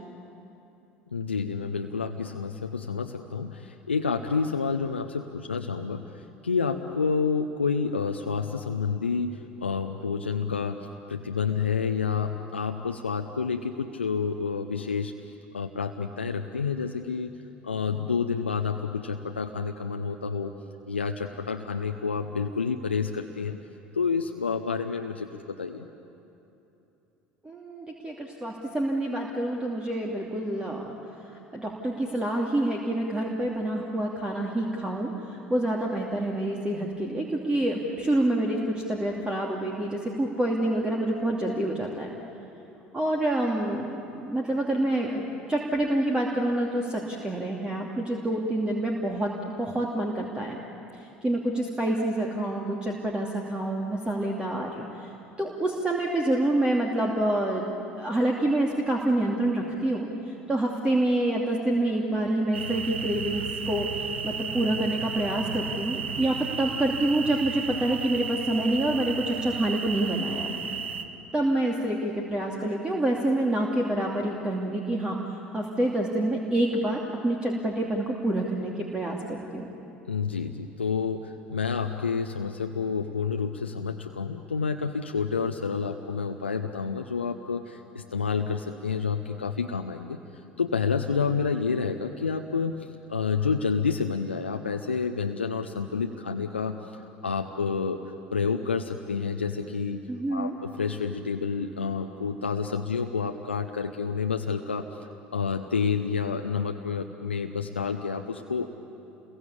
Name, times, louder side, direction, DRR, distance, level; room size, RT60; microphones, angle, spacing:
voice 1, 1.1-10.8 11.1-15.1 15.5-17.3 17.6-20.5 20.9-23.6 23.9-25.9 80.1-90.2 90.6-96.9 97.2-98.0 98.3-100.0 100.3-108.7, left 5 dB, 85° left, 5 dB, 0.8 m, -29 dB
voice 2, 27.4-30.9 31.2-38.6 38.9-42.1 42.9-49.3 49.6-50.6 51.0-55.1 55.4-57.6 58.0-70.6 71.3-75.2 75.5-79.7 100.1-100.5, right 1 dB, 15° right, -1 dB, 2.7 m, -27 dB
sound 1, 62.5-71.0, right 6 dB, 75° right, 1.3 m, -33 dB
29.0 x 22.0 x 8.6 m, 2.9 s
figure-of-eight pair, 65°, 6 cm